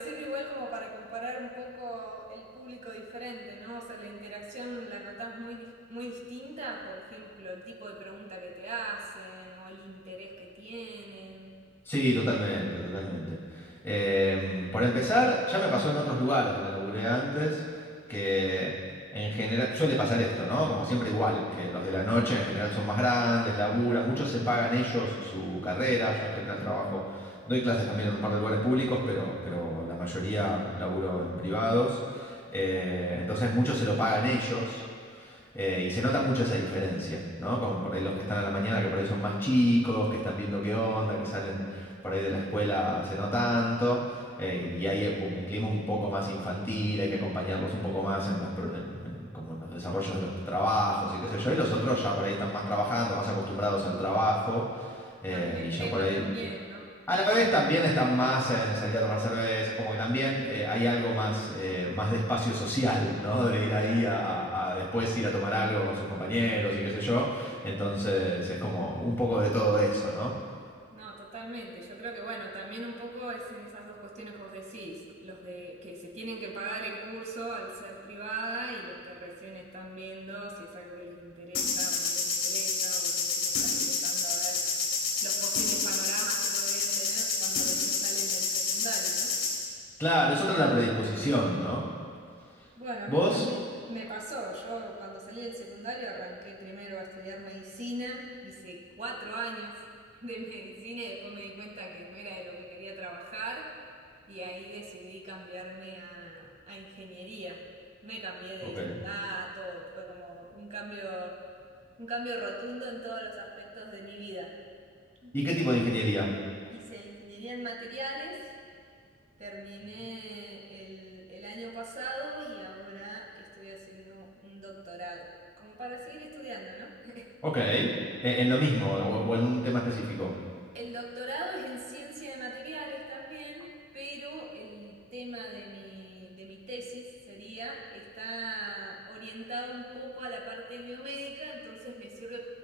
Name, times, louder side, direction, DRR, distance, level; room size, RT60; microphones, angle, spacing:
voice 1, 0.0-11.5 32.7-32.9 55.3-57.2 63.8-64.2 70.9-84.7 85.2-89.4 92.8-99.8 100.2-103.7 104.3-107.6 108.0-111.3 112.0-114.5 115.2-115.3 115.6-115.8 116.7-118.4 119.4-125.3 125.6-127.3 130.7-133.7 133.9-142.5, right 2 dB, 35° right, -1 dB, 1.9 m, -40 dB
voice 2, 11.9-17.6 18.1-18.7 19.1-34.8 35.2-56.3 57.1-70.3 90.0-91.8 93.1-93.4 108.6-109.0 115.3-116.3 127.4-127.9 128.2-130.3, equal, 10° left, -3 dB, 2.4 m, -28 dB
sound 1, 81.5-89.7, left 4 dB, 75° left, 3.1 m, -29 dB
27.0 x 15.0 x 2.3 m, 2.1 s
head